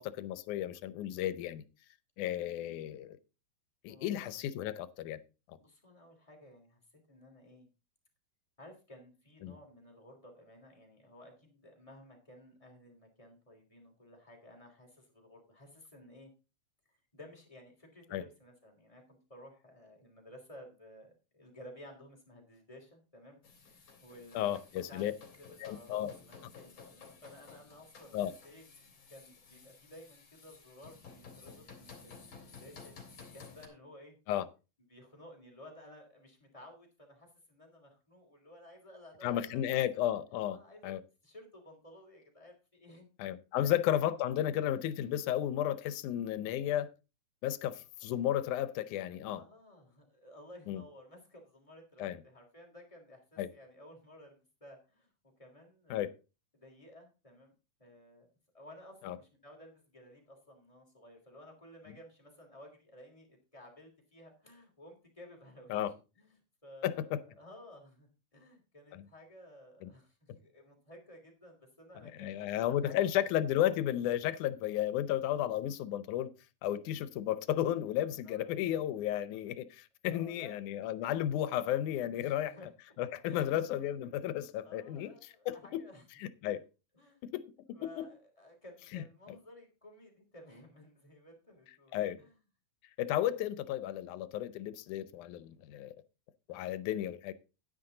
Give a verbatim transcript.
المصرية مش هنقول زاد يعني، آآ إيه اللي هو حسيته هناك أكتر يعني؟ آه. بُص، هو أنا أول حاجة يعني حسيت إن أنا إيه، عارف كان في إمم. نوع من الغُربة بأمانة، يعني هو أكيد مهما كان أهل المكان طيبين وكل حاجة، أنا حاسس بالغُربة، حاسس إن إيه، ده مش يعني فكرة أيوه. اللبس مثلًا، يعني أنا كنت باروح آآ المدرسة ب الجلابية عندهم اسمها دشداشة تمام، آه، يا والبتاعة سلام! اللي بتتلبس على الراس آه. اسمها مسكّن، فأنا أنا أنا أصلًا آه. كنت إيه، كان بيبقى في دايمًا كده زرار بيتربط في الدشداشة دي، كان بقى اللي هو إيه، آه. بيخنقني، اللي هو أنا أنا مش متعوّد، فأنا حاسس إن أنا مخنوق، واللي هو أنا عايز أقلع ده آه، وأنزل خانقاك آه، آه، آه، عايز أيوه. ألبس تيشيرت وبنطلون يا جدعان في إيه؟ أيوه، عامل زي الكرافتة عندنا كده لمّا تيجي تلبسها أول مرّة تحس إن إن هي ماسكة في زمارة رقبتك يعني، آه. آه، الله إمم. ينوّر، ماسكة في زمارة أيوه. رقبتي، حرفيًا ده كان إحساسي أيوه. يعني أول مرّة لبستها، وكمان أيوه. ضيّقة تمام، آآ، ف وأنا أصلًا آه. مش متعوّد ألبس جلاليب أصلًا من وأنا صغير، فاللي هو أنا كل ما آجي أمشي مثلًا أو أجري ألاقيني اتكعبلت فيها وقُمت كابب على وشي، آه. ف آه، كانت حاجة مضحكة جدًا، بس أنا أنا كان أنا نِفْسي متخيّل أتعلّم. شكلك دلوقتي بال شكلك ب وأنت متعوّد على القميص والبنطلون أو التيشيرت والبنطلون ولابس آه. الجلابية ويعني فاهمني، آه، لأ. يعني آه، المعلم بوحة فاهمني، يعني رايح رايح المدرسة وجاي من المدرسة آه، فاهمني؟ لأ، حاجة أيوه. فكان كان أيوه. منظري كوميدي تمامًا زي ما أنت بتقول. أيوه. اتعوّدت إمتى طيب على ال على طريقة اللبس ديّة وعلى ال وعلى الدنيا والحاجة؟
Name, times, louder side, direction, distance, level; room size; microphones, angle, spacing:
voice 1, 0.0-1.6 2.2-3.2 3.8-5.2 5.5-5.6 9.4-9.6 18.1-18.2 24.4-25.1 25.6-26.1 28.1-28.3 34.3-34.5 39.2-40.6 40.8-41.0 43.2-46.9 47.4-49.4 50.7-50.8 52.0-52.2 53.4-53.5 55.9-56.1 59.0-59.2 65.7-65.9 66.8-67.2 68.9-69.0 69.8-69.9 72.2-76.3 76.6-82.5 83.0-85.1 85.5-85.8 86.2-86.6 87.3-87.5 87.8-88.1 88.9-89.4 91.9-92.2 93.0-95.9 96.5-97.3, left 12 dB, 85° left, 2.2 m, -33 dB
voice 2, 3.8-4.4 5.6-6.8 7.1-7.7 8.6-16.3 16.9-25.1 25.4-33.1 33.3-34.2 34.9-39.6 40.5-40.9 41.2-43.3 43.6-43.8 49.3-55.1 55.4-56.1 56.5-57.5 57.8-58.3 58.5-63.3 63.5-65.8 66.1-72.9 78.2-78.5 80.1-80.6 82.1-82.7 83.3-83.5 83.8-83.9 84.6-86.1 86.9-87.2 87.7-92.4, left 1 dB, 10° left, 2.7 m, -55 dB
sound 1, 23.4-33.7, left 5 dB, 40° left, 2.9 m, -54 dB
9.9 x 9.7 x 3.8 m
omnidirectional pair, 3.4 m